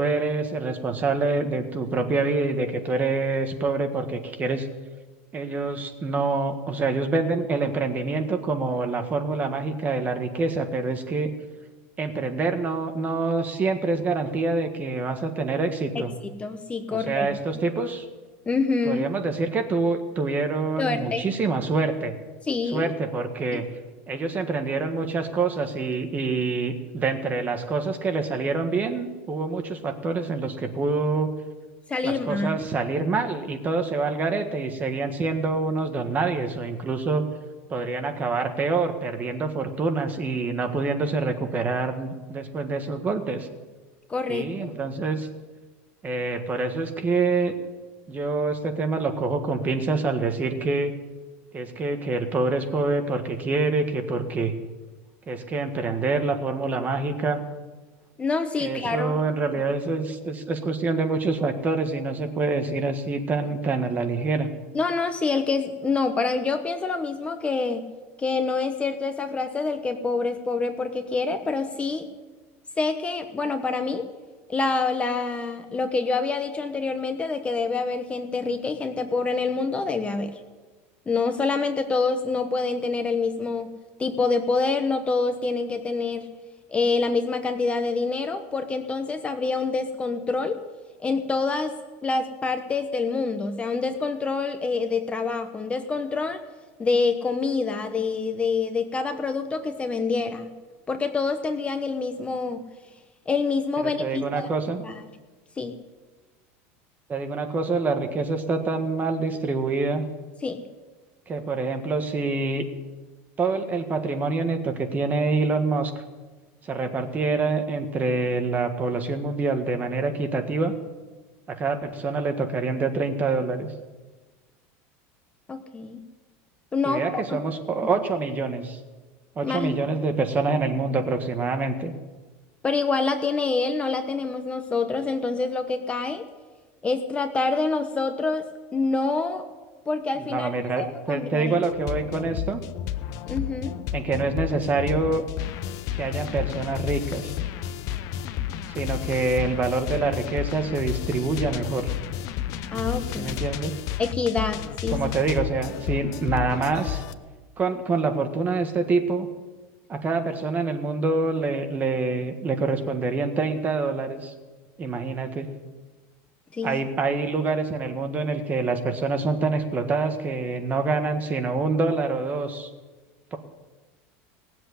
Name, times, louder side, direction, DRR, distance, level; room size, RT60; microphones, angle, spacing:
voice 1, 0.0-4.7 5.3-11.3 12.0-16.1 16.9-18.1 18.8-22.2 22.7-23.6 24.1-31.3 32.0-37.2 37.7-43.5 44.3-45.3 46.0-47.5 48.1-50.9 51.5-54.5 55.3-57.4 58.6-64.5 103.8-104.8 107.1-110.0 111.3-112.6 113.4-115.9 116.6-120.7 121.5-123.7 126.8-128.8 129.3-131.9 140.2-142.6 143.9-145.2 145.9-147.3 148.7-151.9 153.2-153.8 154.9-157.0 157.6-159.3 159.9-164.3 164.8-165.5 166.6-172.7 173.3-173.4, right 3 dB, 25° right, 6 dB, 1.6 m, -26 dB
voice 2, 16.4-17.3 18.5-19.1 20.8-21.3 22.5-22.9 23.5-23.6 31.9-32.5 44.1-44.8 58.2-59.2 64.7-67.9 68.2-72.1 72.8-74.1 74.5-80.3 81.1-83.7 84.0-86.2 86.7-90.6 91.0-91.7 92.0-96.4 96.8-100.5 100.9-102.6 103.3-104.5 104.8-104.9 105.6-105.8 110.4-110.6 125.5-126.0 126.7-127.4 129.4-129.8 132.6-136.2 136.8-138.4 138.7-139.4 139.9-140.5 140.8-141.5 143.3-143.8 152.7-153.3 154.0-155.0 166.5-166.8, left 4 dB, 15° left, 7 dB, 1.0 m, -26 dB
sound 1, 141.6-157.1, left 11 dB, 55° left, 0.8 m, -31 dB
19.0 x 7.8 x 9.7 m, 1.3 s
supercardioid pair, 135°, 7 cm